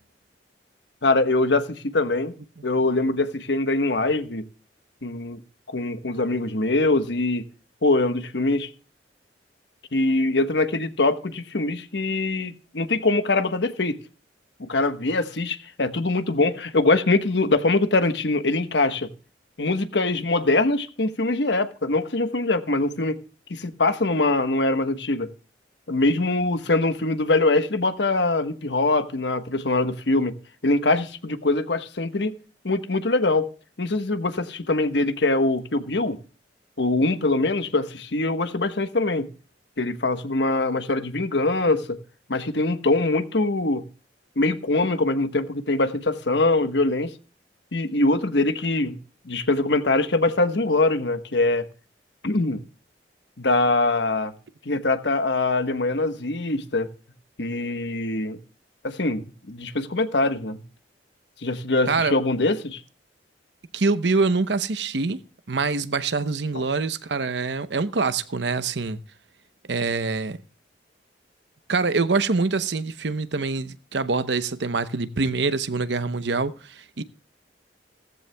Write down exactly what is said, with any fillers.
Cara, eu já assisti também. Eu lembro de assistir ainda em live hum, com, com os amigos meus e, pô, é um dos filmes que entra naquele tópico de filmes que não tem como o cara botar defeito. O cara vê, assiste, é tudo muito bom. Eu gosto muito do- da forma que o Tarantino ele encaixa músicas modernas com filmes de época. Não que seja um filme de época, mas um filme que se passa numa, numa era mais antiga. Mesmo sendo um filme do Velho Oeste, ele bota hip hop na trilha sonora do filme. Ele encaixa esse tipo de coisa que eu acho sempre muito, muito legal. Não sei se você assistiu também dele, que é o Kill Bill, o um pelo menos, que eu assisti, eu gostei bastante também. Ele fala sobre uma, uma história de vingança, mas que tem um tom muito meio cômico, ao mesmo tempo que tem bastante ação e violência. E, e outro dele que dispensa comentários, que é Bastardos Inglórios, né? Que é da que retrata a Alemanha nazista e assim, dispensa comentários, né? Você já assistiu assistiu Cara, algum desses? Kill Bill eu nunca assisti, mas Bastardos Inglórios, cara, é, é um clássico, né? Assim, é... Cara, eu gosto muito, assim, de filme também que aborda essa temática de Primeira, Segunda Guerra Mundial. E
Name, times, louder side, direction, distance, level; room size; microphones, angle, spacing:
voice 1, 1.0-2.3 2.6-4.4 5.0-5.4 5.7-7.4 7.8-8.7 9.9-14.0 14.6-19.1 19.6-23.2 23.5-25.3 25.9-30.3 30.6-32.3 32.6-33.5 33.8-36.2 36.8-39.3 39.8-42.0 42.3-43.8 44.4-47.1 47.7-49.0 49.2-51.7 52.2-52.6 53.4-54.3 54.6-56.9 57.4-58.4 58.8-60.6 61.4-62.8, left 2 dB, 75° left, 1.2 m, -23 dB
voice 2, 63.7-65.2 65.5-69.0 69.7-70.4 71.7-77.0, right 4 dB, 75° right, 0.8 m, -25 dB
17.0 x 14.5 x 2.2 m
head